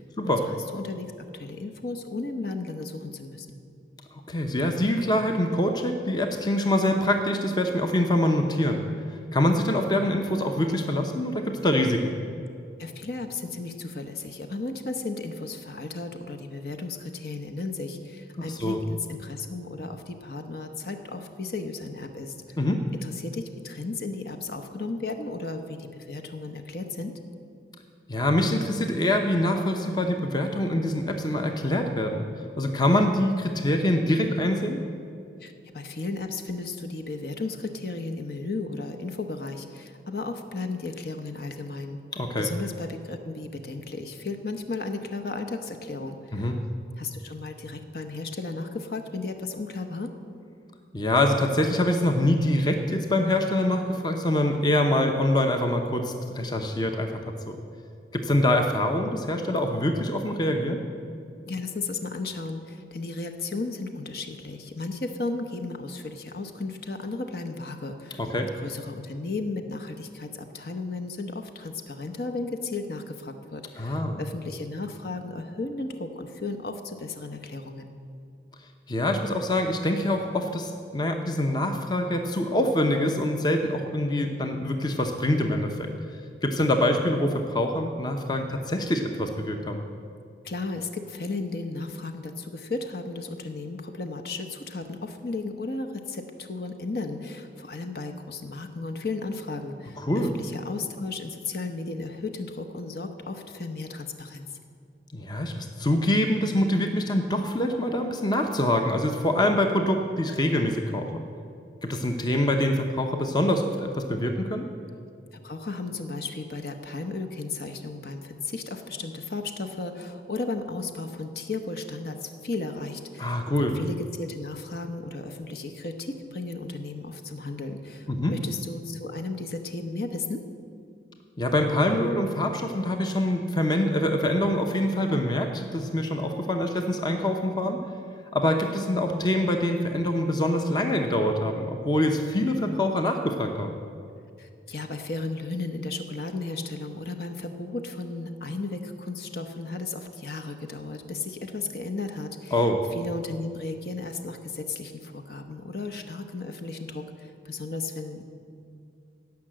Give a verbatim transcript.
So Super. hast du unterwegs aktuelle Infos, ohne im Laden lange suchen zu müssen. Okay, so ja, Siegelklarheit und Coaching, die Apps klingen schon mal sehr praktisch, das werde ich mir auf jeden Fall mal notieren. Kann man sich denn auf deren Infos auch wirklich verlassen oder gibt es da Risiken? Ja, viele Apps sind ziemlich zuverlässig, aber manchmal sind Infos veraltert oder die Bewertungskriterien ändern sich. Ach Ein Blick ins so. Impressum oder auf die Partner zeigt oft, wie seriös eine App ist. Mhm. Interessiert dich, wie Trends in die Apps aufgenommen werden oder wie die Bewertungen erklärt sind? Ja, mich interessiert eher, wie nachvollziehbar die Bewertungen in diesen Apps immer erklärt werden. Also kann man die Kriterien direkt einsehen? Ja, bei vielen Apps findest du die Bewertungskriterien im Menü oder Infobereich, aber oft bleiben die Erklärungen allgemein. Okay. Besonders bei Begriffen wie bedenklich fehlt manchmal eine klare Alltagserklärung. Mhm. Hast du schon mal direkt beim Hersteller nachgefragt, wenn dir etwas unklar war? Ja, also tatsächlich habe ich es noch nie direkt jetzt beim Hersteller nachgefragt, sondern eher mal online einfach mal kurz recherchiert, einfach dazu. Gibt es denn da Erfahrungen, dass Hersteller auch wirklich offen reagieren? Ja, lass uns das mal anschauen, denn die Reaktionen sind unterschiedlich. Manche Firmen geben ausführliche Auskünfte, andere bleiben vage. Okay. Größere Unternehmen mit Nachhaltigkeitsabteilungen sind oft transparenter, wenn gezielt nachgefragt wird. Ah. Öffentliche Nachfragen erhöhen den Druck und führen oft zu besseren Erklärungen. Ja, ich muss auch sagen, ich denke ja auch oft, dass, naja, diese Nachfrage zu aufwendig ist und selten auch irgendwie dann wirklich was bringt im Endeffekt. Gibt es denn da Beispiele, wo Verbraucher mit Nachfragen tatsächlich etwas bewirkt haben? Klar, es gibt Fälle, in denen Nachfragen dazu geführt haben, dass Unternehmen problematische Zutaten offenlegen oder Rezepturen ändern, vor allem bei großen Marken und vielen Anfragen. Cool. Öffentlicher Austausch in sozialen Medien erhöht den Druck und sorgt oft für mehr Transparenz. Ja, ich muss zugeben, das motiviert mich dann doch vielleicht mal da ein bisschen nachzuhaken. Also jetzt vor allem bei Produkten, die ich regelmäßig kaufe. Gibt es denn Themen, bei denen Verbraucher besonders oft etwas bewirken können? Verbraucher haben zum Beispiel bei der Palmölkennzeichnung, beim Verzicht auf bestimmte Farbstoffe oder beim Ausbau von Tierwohlstandards viel erreicht. Ah, Viele cool. gezielte Nachfragen oder öffentliche Kritik bringen Unternehmen oft zum Handeln. Möchtest Mhm. du zu einem dieser Themen mehr wissen? Ja, beim Palmöl und Farbstoffen habe ich schon Vermen äh, Veränderungen auf jeden Fall bemerkt. Das ist mir schon aufgefallen, als ich letztens einkaufen war. Aber gibt es denn auch Themen, bei denen Veränderungen besonders lange gedauert haben, obwohl jetzt viele Verbraucher nachgefragt haben? Ja, bei fairen Löhnen in der Schokoladenherstellung oder beim Verbot von Einwegkunststoffen hat es oft Jahre gedauert, bis sich etwas geändert hat. Viele Oh. Unternehmen reagieren erst nach gesetzlichen Vorgaben oder starkem öffentlichen Druck, besonders wenn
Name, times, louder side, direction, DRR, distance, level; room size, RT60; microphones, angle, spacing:
voice 1, 0.0-3.6 12.8-22.6 22.9-27.2 35.4-42.0 42.4-46.6 47.0-50.1 61.5-68.2 68.6-77.9 90.4-104.4 115.3-130.4 144.4-152.6 152.9-158.2, left 3 dB, 60° left, 5 dB, 0.8 m, -34 dB
voice 2, 4.3-12.1 18.4-18.8 22.6-22.8 28.1-32.3 32.6-34.8 42.1-42.5 46.3-46.6 50.9-57.1 57.5-57.6 58.1-60.8 68.2-68.5 73.8-74.2 78.9-85.9 86.4-89.8 100.0-100.3 105.1-111.2 111.8-114.7 123.2-123.7 128.1-128.4 131.4-137.8 138.3-143.7 152.5-152.8, left 1 dB, 25° left, 5 dB, 0.7 m, -25 dB
16.5 x 5.9 x 7.6 m, 2.4 s
head